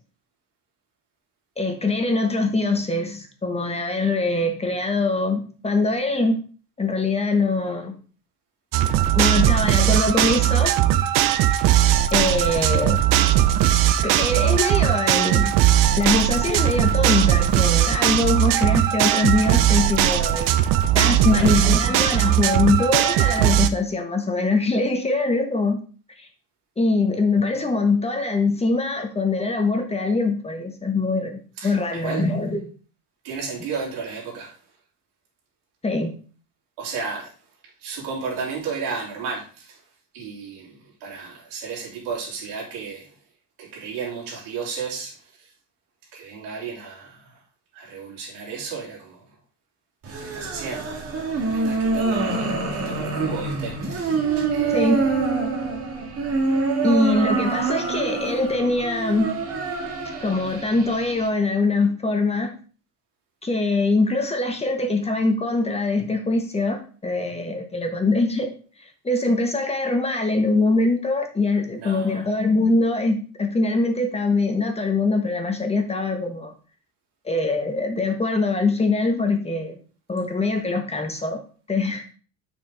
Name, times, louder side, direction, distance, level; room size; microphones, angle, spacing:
voice 1, 1.6-6.4 6.8-7.9 9.1-10.8 11.4-11.5 12.1-13.0 14.0-15.5 16.0-20.6 20.9-25.8 26.2-26.3 26.8-32.7 35.8-36.2 54.7-55.0 56.8-59.3 60.2-62.5 63.4-68.5 68.8-76.5 77.2-79.8 80.1-81.4 81.7-82.0, left 3 dB, 15° left, 1.1 m, -23 dB
sound 1, 8.7-23.7, right 12 dB, 55° right, 0.7 m, -19 dB
voice 2, 31.6-32.2 33.2-34.5 36.8-37.3 37.8-39.8 40.1-43.1 43.6-45.1 45.4-45.5 46.1-47.3 47.7-49.2 50.2-55.1 71.7-72.2, right 5 dB, 90° right, 3.1 m, -33 dB
sound 2, 50.0-61.3, right 4 dB, 40° right, 1.8 m, -26 dB
6.9 x 6.0 x 3.5 m
cardioid pair, 120°, 39 cm